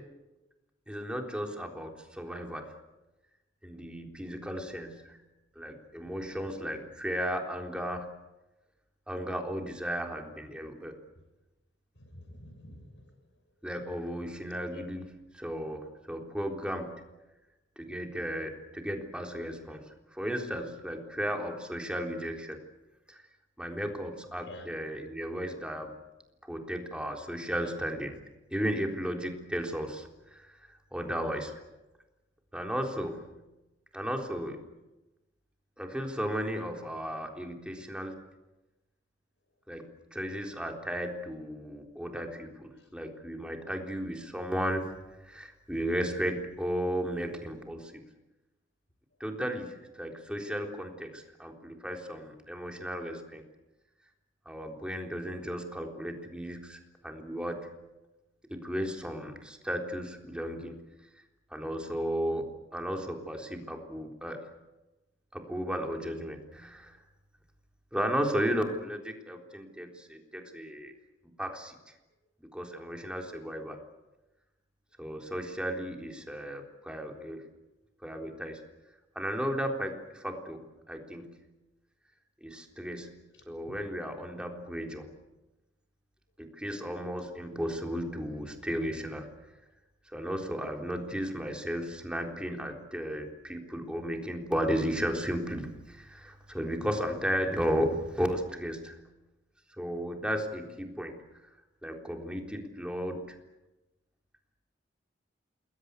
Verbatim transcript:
is not just about survival in the physical sense. Like emotions like fear, anger, anger or desire have been ev- uh, like evolutionarily so so programmed to get uh, to get fast response. For instance, like fear of social rejection my makeups act Yeah. uh, in a ways that protect our social standing, even if logic tells us otherwise. And also, and also, I feel so many of our irritational like choices are tied to other people. Like we might argue with someone we respect or make impulsive. Totally, like social context amplifies some emotional response. Our brain doesn't just calculate risks and reward; it weighs some status, belonging, and also and also perceived appro- uh, approval or judgment. So, and also, you know, logic often takes it takes a back seat because emotional survival. So socially is uh, prior, uh, prioritized. And another fac- factor I think is stress. So when we are under pressure, it feels almost impossible to stay rational. So and also I've noticed myself snapping at uh, people or making poor decisions simply. So because I'm tired or, or stressed. So that's a key point. Like cognitive load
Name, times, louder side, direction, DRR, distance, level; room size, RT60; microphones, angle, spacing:
voice 1, 0.9-2.7 3.6-5.2 5.6-8.1 9.1-11.0 13.6-17.0 17.8-22.6 23.1-23.2 23.6-25.9 26.5-28.2 28.5-30.5 30.9-31.6 32.5-33.4 33.9-34.7 35.8-38.2 39.7-48.1 49.2-53.4 54.5-57.7 58.5-60.8 61.5-64.5 65.3-67.0 67.9-70.9 71.4-71.8 72.5-73.8 75.0-77.4 78.0-78.6 79.2-81.4 82.4-83.1 83.5-85.1 86.4-89.3 90.1-99.0 99.8-101.2 101.8-103.4, equal, 5° right, 2 dB, 3.8 m, -35 dB
voice 2, 6.0-6.8 11.9-13.1 14.7-14.8 24.4-24.7 42.8-42.9 83.3-83.4, left 1 dB, 80° left, 8 dB, 6.5 m, -50 dB
28.5 x 22.0 x 8.3 m, 1.0 s
head